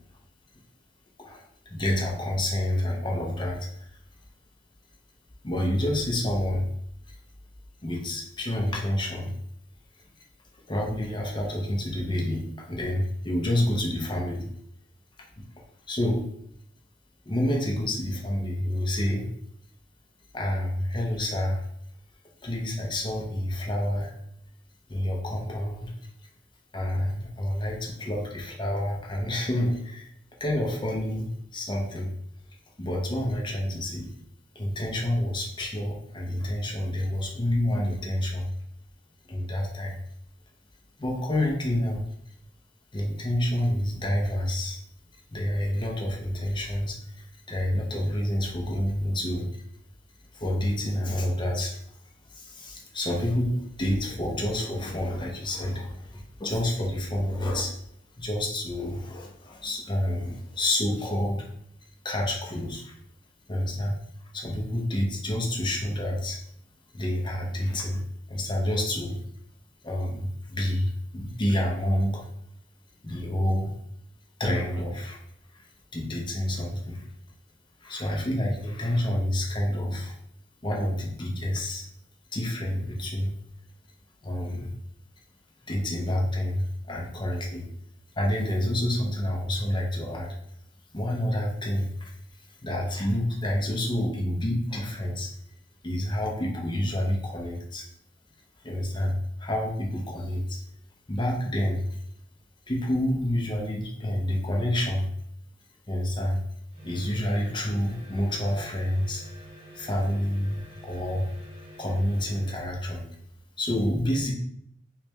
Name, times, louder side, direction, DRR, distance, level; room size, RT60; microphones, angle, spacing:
voice 1, 1.2-3.9 5.4-6.7 7.8-9.3 10.7-14.5 15.4-15.5 15.9-16.3 17.2-19.3 20.3-21.6 22.4-24.1 24.9-25.9 26.7-30.1 30.4-32.1 32.8-34.1 34.5-38.5 39.3-40.0 41.0-42.0 42.9-44.8 45.3-49.5 50.3-51.8 52.3-57.7 58.2-61.5 62.0-63.0 63.5-64.0 64.3-66.4 66.9-68.0 68.3-69.2 69.8-72.2 73.0-73.8 74.4-75.2 75.5-75.6 75.9-77.0 77.8-80.1 80.6-81.8 82.3-83.4 84.2-84.7 85.6-87.6 88.2-90.3 90.9-92.1 92.6-95.3 95.8-97.8 98.6-100.6 101.1-102.0 102.7-105.1 105.9-106.4 106.8-109.2 109.7-111.3 111.8-113.0 113.6-114.3, left 1 dB, 25° left, -1 dB, 0.8 m, -28 dB
sound 1, 106.7-112.6, equal, 30° right, 1.1 m, -48 dB
3.3 x 3.2 x 3.1 m, 0.71 s
head